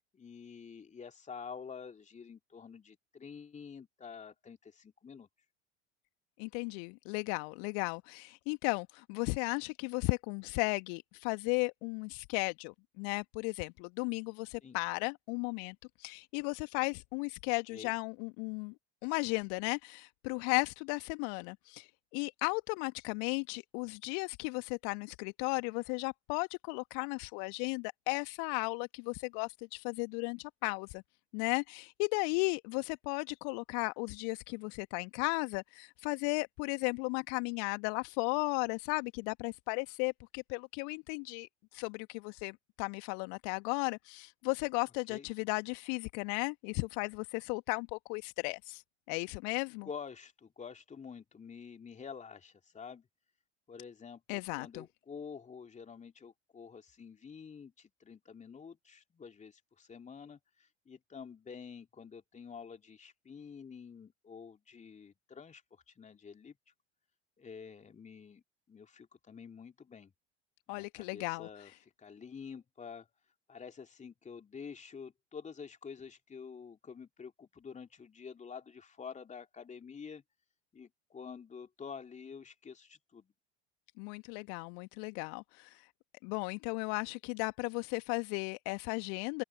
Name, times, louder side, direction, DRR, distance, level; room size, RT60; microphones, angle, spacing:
voice 1, 0.1-5.3 14.6-14.8 17.7-17.9 45.1-45.3 49.8-53.1 53.7-66.6 67.4-70.1 70.7-71.7 72.0-73.1 73.5-80.2 80.7-83.3, left 6 dB, 20° left, 2.9 m, -48 dB
voice 2, 6.4-18.7 19.0-31.0 31.3-48.8 49.1-49.9 54.3-54.8 70.7-71.7 84.0-85.9 86.2-89.4, left 37 dB, 50° left, 1.5 m, -35 dB
open air
figure-of-eight pair, 75°, 34 cm